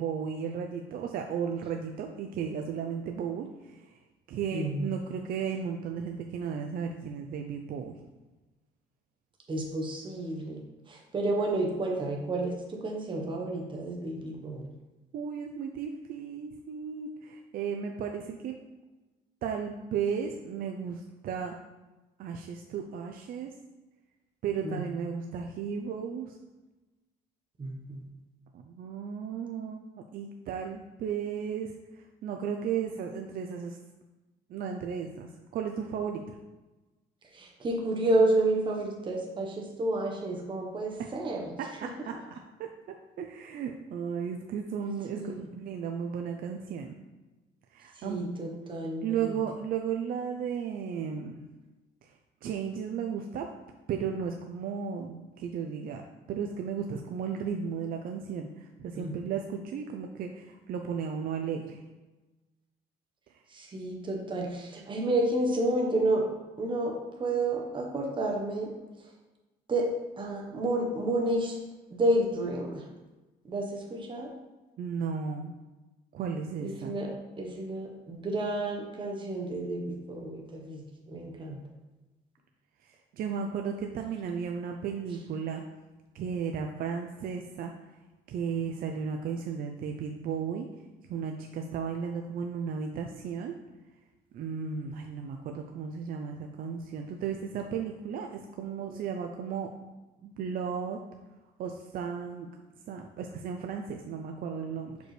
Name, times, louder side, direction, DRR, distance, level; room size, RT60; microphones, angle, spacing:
voice 1, 0.0-4.0 4.3-8.0 15.1-18.5 19.4-21.5 22.2-23.5 24.4-26.4 28.5-33.8 34.5-36.4 41.0-41.1 41.6-41.7 42.1-46.9 47.7-48.2 49.0-51.4 52.0-52.1 52.4-53.5 53.9-56.0 56.3-61.8 74.8-75.5 76.1-76.9 82.8-85.6 86.1-87.7 88.3-90.7 91.1-93.6 94.3-99.7 100.2-101.0 101.6-102.5 102.9-105.0, right 7 dB, 60° right, 3 dB, 0.5 m, -35 dB
voice 2, 4.5-4.9 9.5-10.6 10.9-14.7 24.6-24.8 27.6-28.0 37.3-41.5 45.2-45.4 48.0-49.3 59.0-59.1 63.5-66.3 66.6-68.7 69.7-69.9 70.2-71.6 71.9-72.8 73.5-74.3 76.6-77.1 77.4-81.6 98.8-99.0, right 2 dB, 30° right, 0 dB, 1.1 m, -30 dB
6.0 x 5.1 x 3.3 m, 1.1 s
cardioid pair, 110°, 17 cm